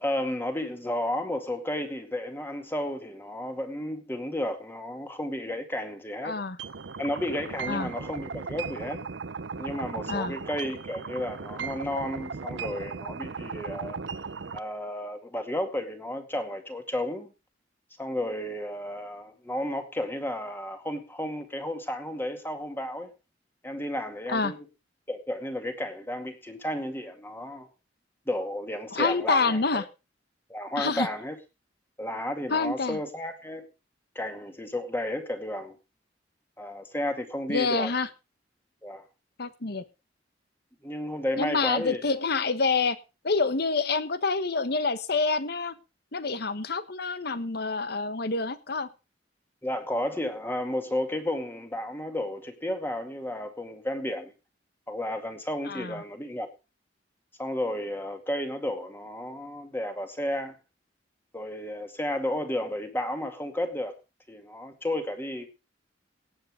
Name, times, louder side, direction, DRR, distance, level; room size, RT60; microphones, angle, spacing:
voice 1, 0.0-6.3 7.0-9.0 9.6-14.0 14.5-17.3 18.0-23.1 23.6-24.6 25.1-27.7 28.3-29.8 30.5-31.4 32.0-33.7 34.2-35.8 36.6-37.9 38.8-39.0 40.8-42.0 49.6-54.3 54.9-56.5 57.4-60.6 61.3-64.0 64.3-65.5, left 1 dB, 10° left, 6 dB, 2.1 m, -32 dB
voice 2, 6.2-6.6 7.7-7.9 10.1-10.3 24.3-24.5 28.9-29.8 30.8-31.1 32.5-33.0 37.5-38.1 39.4-39.8 41.4-43.0 43.2-45.7 46.1-48.9 55.7-56.0, left 4 dB, 60° left, 13 dB, 1.2 m, -27 dB
sound 1, 6.6-14.6, right 5 dB, 80° right, 0.7 m, -37 dB
17.5 x 7.9 x 5.0 m, 0.30 s
head